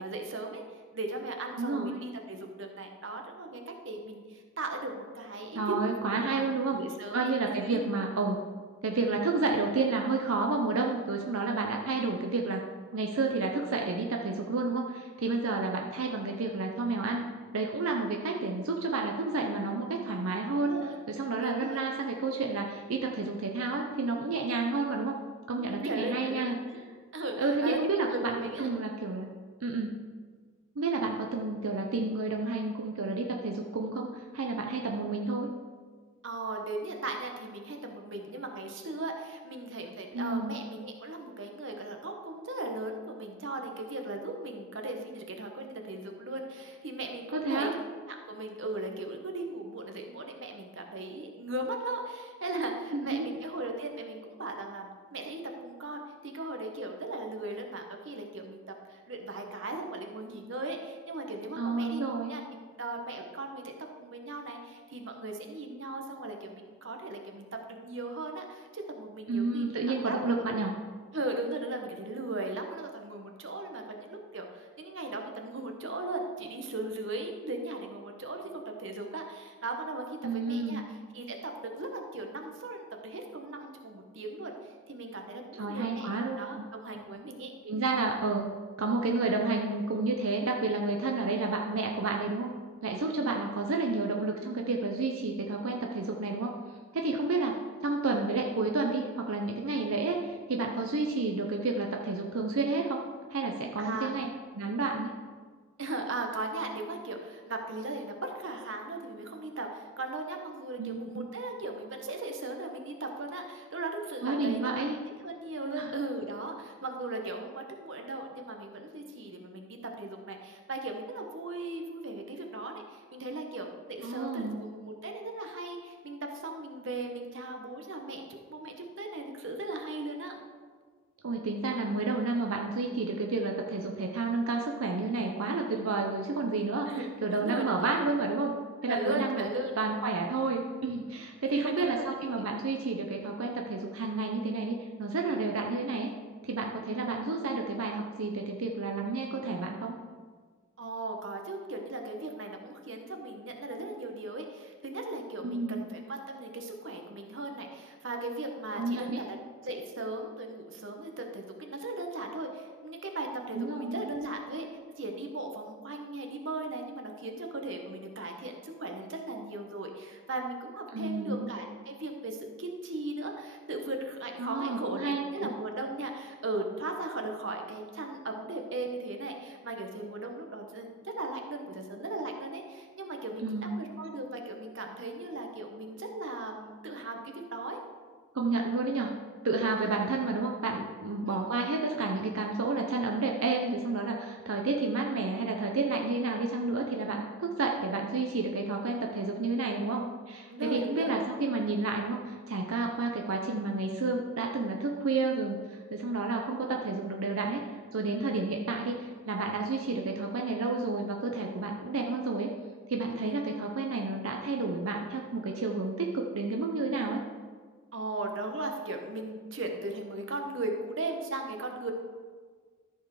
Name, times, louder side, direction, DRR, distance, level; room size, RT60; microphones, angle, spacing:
voice 1, 0.0-7.8 20.5-21.0 21.4-21.8 25.6-26.8 27.1-28.7 36.2-58.6 58.8-67.5 67.8-69.8 70.0-70.2 71.1-86.1 86.4-87.5 103.8-104.1 105.8-114.9 115.2-130.4 136.9-137.1 137.4-138.0 138.8-139.8 141.5-142.5 150.8-159.4 159.6-164.6 165.0-187.8 189.8-190.0 191.2-191.5 200.5-201.2 213.2-213.4 217.9-221.9, right 2 dB, 65° right, 4 dB, 1.1 m, -37 dB
voice 2, 1.5-2.0 5.5-6.8 7.1-8.4 8.8-12.6 12.9-17.2 17.5-20.7 21.1-25.2 25.5-26.6 27.4-29.3 29.6-29.9 30.8-35.5 40.1-40.6 47.3-47.7 52.9-53.3 61.6-62.3 69.3-70.7 80.2-80.9 85.6-86.4 87.6-88.5 88.8-92.5 92.8-96.5 96.9-97.5 97.8-103.0 103.3-104.3 104.6-105.1 110.8-111.3 114.2-115.0 115.8-115.9 124.0-124.6 131.2-136.9 137.2-138.5 138.8-139.5 139.8-146.1 146.4-149.9 155.4-155.8 158.8-159.2 163.5-164.1 170.9-171.5 174.4-175.2 183.4-183.7 188.3-189.1 189.4-207.6 207.9-212.5 212.9-217.2, right 3 dB, 90° right, 1 dB, 0.7 m, -30 dB
13.5 x 4.6 x 4.8 m, 1.6 s
head